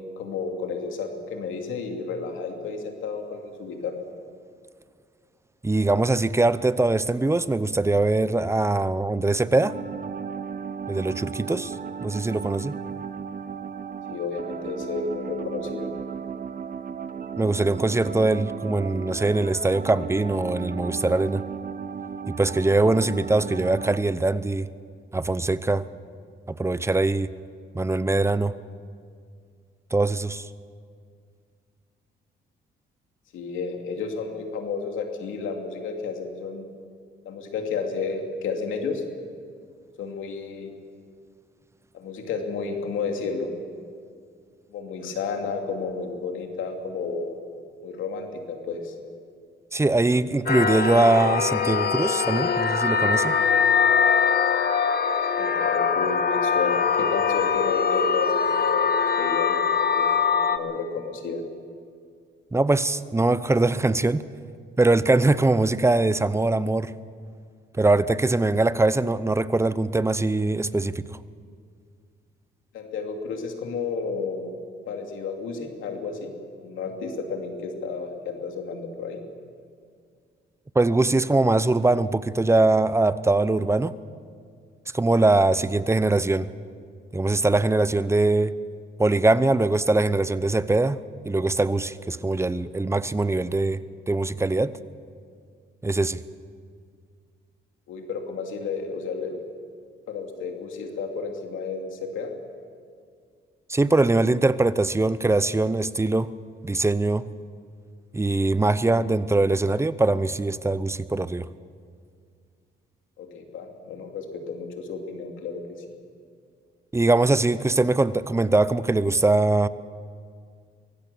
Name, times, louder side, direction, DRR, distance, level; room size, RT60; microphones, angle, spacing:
voice 1, 0.0-4.0 14.1-15.9 33.3-36.7 37.2-39.0 40.0-40.7 41.9-43.5 44.7-47.4 47.8-48.9 55.4-58.9 59.2-59.6 59.9-60.1 60.5-61.4 72.7-74.5 74.9-76.3 76.6-79.2 97.9-99.4 100.1-102.3 113.2-115.6, left 5 dB, 80° left, 3 dB, 2.8 m, -31 dB
voice 2, 5.6-9.7 10.9-12.7 17.4-21.4 22.3-24.7 25.1-25.8 26.5-27.3 27.7-28.6 29.9-30.5 49.7-53.3 62.5-64.2 64.8-66.9 67.8-71.0 80.7-83.9 84.9-86.5 87.1-88.5 89.0-93.8 94.1-94.8 95.8-96.2 103.7-106.3 106.6-107.3 108.1-111.5 116.9-119.7, right 2 dB, 15° right, 15 dB, 0.7 m, -22 dB
sound 1, 9.5-24.0, right 7 dB, 45° right, 0.9 m, -35 dB
sound 2, 50.5-60.6, left 6 dB, 50° left, 1.4 m, -22 dB
24.0 x 16.5 x 6.9 m, 2.2 s
cardioid pair, 90°, 20 cm